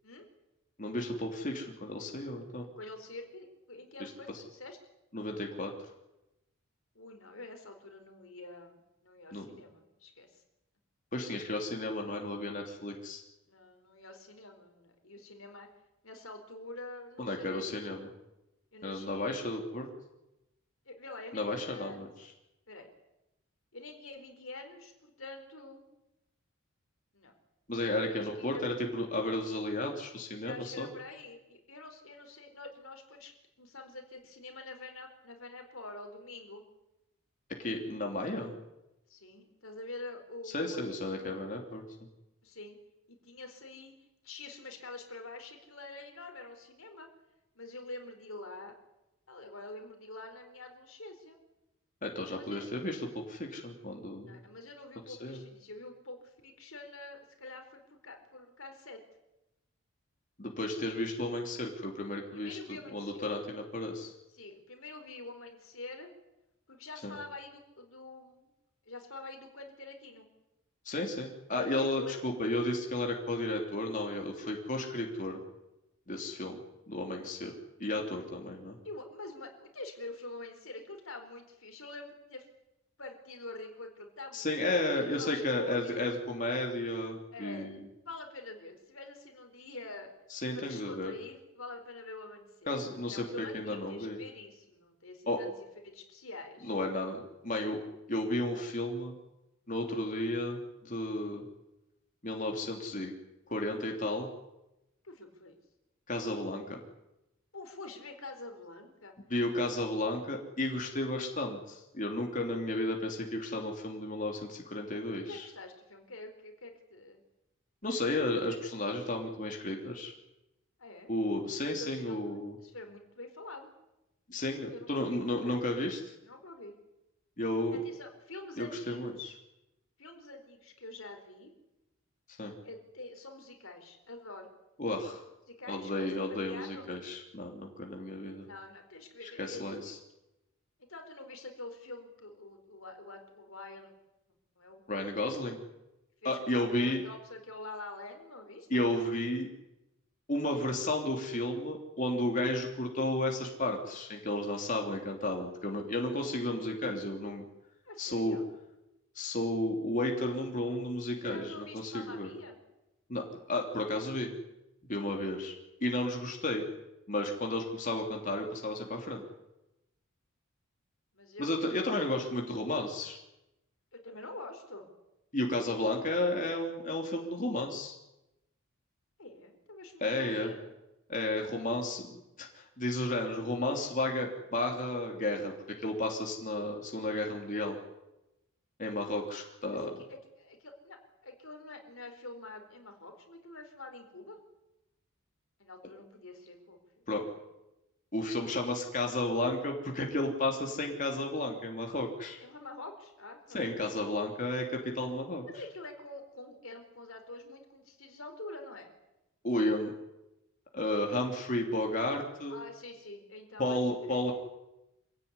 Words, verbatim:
Não viste o Pulp Fiction quando ele saiu, então. Quando ele saiu, em que ano Viste, foi que tu passou disseste? noventa e quatro. Ui, não, eu nessa altura não ia, não ia ao Não. cinema, esquece. Depois tinhas que ir ao cinema, não é? Não havia Netflix. Não, não ia ao cinema. E o cinema, nessa altura, não Onde é que era o sabia. cinema? Eu Era na nasci. Baixa do Porto? eu- Vê lá, eu Na nem Baixa não, tinha. mas. Espera aí. Eu nem tinha vinte anos, portanto. Não. Mas é- era aqui Acho no que Porto? Era era. tipo à beira dos Aliados, o Eu cinema acho que era só? por aí. Eu eu não, eu não sei, nós, nós depois começámos a ter cinema na Vana, na Vanapor, ao domingo. Aqui na Maia? Sim, estás a ver Sei, o. sei, não sei onde é que é, né? Porto. Sim, e tinha-se aí, descia-se umas escadas para baixo e aquilo era enorme, era um cinema. Mas eu lembro de ir lá, agora eu lembro de ir lá na minha adolescência. Então já Mas podias eu, ter visto o Pulp Fiction quando, não, mas eu não vi o quando Pulp saiu. Fiction, eu vi o Pulp Fiction, eh, se calhar foi por, ca, por cassete. Depois de teres visto O Amanhecer, que foi o primeiro que Primeiro viste, vi o onde o Amanhecer. Tarantino aparece. Sim, primeiro eu vi o Amanhecer, porque já se Sim. falava aí do, do- já se falava aí do Quentin Tarantino. Sim, sim. Ah, ele, Quando, desculpa, eu disse que ele era co-diretor, não, ele foi co-escritor desse filme, do Amanhecer. E ator também, não eu, mas uma, tens que ver o filme Amanhecer, aquilo está muito fixe. Eu lembro de ter partido a rir com aquilo, está é? Sim, muito bom. é, eu sei Aquelas que é, é de, é de vozes, comédia é, e. vale a pena ver. Se estiveres assim num dia Sim, para tenho de ver. descontrair, vale a pena ver o Amanhecer. Caso, não É sei um porque é filme que ainda antigo, não tens que vi. ver isso. Não tem assim grandes Oh, efeitos especiais. não é nada. Mãe, eu, eu vi um filme no outro dia de mil novecentos e quarenta e tal, Que filme foi isso? Casablanca. Ou foste ver Casablanca? Vi o Casablanca e gostei bastante. Eu nunca na minha vida pensei que ia gostar de um filme de mil novecentos e quarenta e O que é que dois. gostaste do filme? O que é, o que, o que é que te. Não sei, a- as personagens estavam muito bem escritas. Ah, é? O, sim, Esse sim, filme, o. esse filme é muito bem falado. Sim, Eu tu nunca nu- vi. nu- nunca viste? Nunca vi. Eu, Atenção, filmes eu gostei muito. antigos, filmes antigos que eu já vi, Sim. é, te- são musicais. Adoro. Uau, Musicais, gosto odeio, de odeio variar, não vi. musicais. Não, nunca na minha vida. Não, não, tens que ver, tens que Esquece ver lá isso. isso. Então tu não viste aquele filme que o, o, o, ato- o Ryan, não é o, Ryan Gosling? que fez Ah, com a eu Emma vi, Thompson, que é o La La Land, não viste? eu vi uma versão do filme onde o gajo cortou essas partes em que eles dançavam e cantavam, porque eu não, eu não consigo ver musicais, eu não A sou, sério? sou o hater número um de Então musicais, não não viste consigo Mamma ver. Mia? Não, ah, por acaso vi, vi uma vez e não desgostei, mas quando eles começavam a cantar eu passava sempre à frente. Mas Mas eu, eu, ta- eu também não gosto muito de romances eu também não gosto. e o Casablanca é, é um, é um filme de romance. É, então vou experimentar É, ver. é, é romance, diz o género, romance vaga- barra guerra, porque aquilo passa-se na Segunda Guerra Mundial, em Marrocos, que Mas está. aqui, aqui, aquilo, não, aquilo não é, não é filmado em Marrocos, mas aquilo não é filmado em Cuba? E na altura não podia ser Cuba. O filme chama-se Casablanca porque aquilo passa-se em Casablanca, em Marrocos. Não é Marrocos? Ah, então Sim, não. Casablanca é a capital de Mas Marrocos. aquilo é com, com, eram com os atores muito conhecidos da altura, não é? O Ian, uh, Humphrey Bogart, Ah, sim, sim. Então acho Paul, que. Paul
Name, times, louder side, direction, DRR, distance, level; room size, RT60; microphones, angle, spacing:
voice 1, 0.8-2.7 5.1-5.7 9.3-9.5 11.1-13.2 17.2-18.1 18.8-19.9 21.3-22.1 27.7-30.9 37.6-38.5 40.5-41.8 52.0-54.4 55.2-55.4 60.4-64.1 67.0-67.2 70.8-75.4 76.1-76.6 76.9-77.5 77.8-78.8 84.3-87.8 90.3-91.1 92.7-94.2 95.3-95.4 96.6-97.2 97.4-97.8 98.1-99.2 99.7-101.4 102.2-103.1 103.5-104.3 106.1-106.8 109.3-115.5 117.8-120.1 121.1-122.5 124.3-126.0 127.4-127.8 128.6-129.1 132.4-132.5 134.8-135.2 135.7-138.4 139.2-139.9 144.9-145.6 146.2-147.0 148.7-149.5 150.3-157.4 158.0-158.4 159.1-162.3 163.1-164.3 164.9-165.5 165.8-166.7 167.1-169.2 171.4-173.2 175.3-177.9 180.0-180.5 181.1-187.7 188.8-189.9 197.1-197.2 198.1-202.4 203.5-205.4 209.4-209.9 210.7-212.6 213.6-214.3, left 1 dB, 35° left, 1 dB, 3.3 m, -33 dB
voice 2, 2.8-4.8 6.9-10.4 11.3-11.6 13.5-15.7 16.0-17.6 18.7-19.6 20.9-22.0 22.7-22.9 23.7-25.8 27.1-27.4 28.0-28.6 30.4-36.6 39.1-40.9 42.4-42.8 43.1-43.9 44.2-47.1 47.5-48.7 49.3-51.4 52.3-52.7 54.3-59.0 62.3-63.3 64.3-66.1 66.7-68.5 68.9-70.3 71.5-72.2 78.8-82.5 83.0-84.5 84.9-86.0 87.3-87.7 88.0-90.1 90.5-92.8 93.1-95.5 95.8-96.7 105.0-105.6 107.5-109.1 109.6-110.3 115.2-117.2 120.8-121.1 121.5-123.7 124.6-125.6 126.2-126.7 127.7-129.3 130.0-131.5 132.6-134.5 135.5-136.9 138.4-140.0 140.9-143.9 144.6-145.1 146.2-148.9 157.8-158.5 161.1-162.6 171.1-172.1 173.9-174.9 179.2-180.8 189.7-191.0 191.2-194.4 195.6-197.0 202.4-203.8 205.5-208.9 212.5-214.2, left 2 dB, 75° left, 5 dB, 4.3 m, -46 dB
26.5 x 17.0 x 9.8 m, 0.92 s
head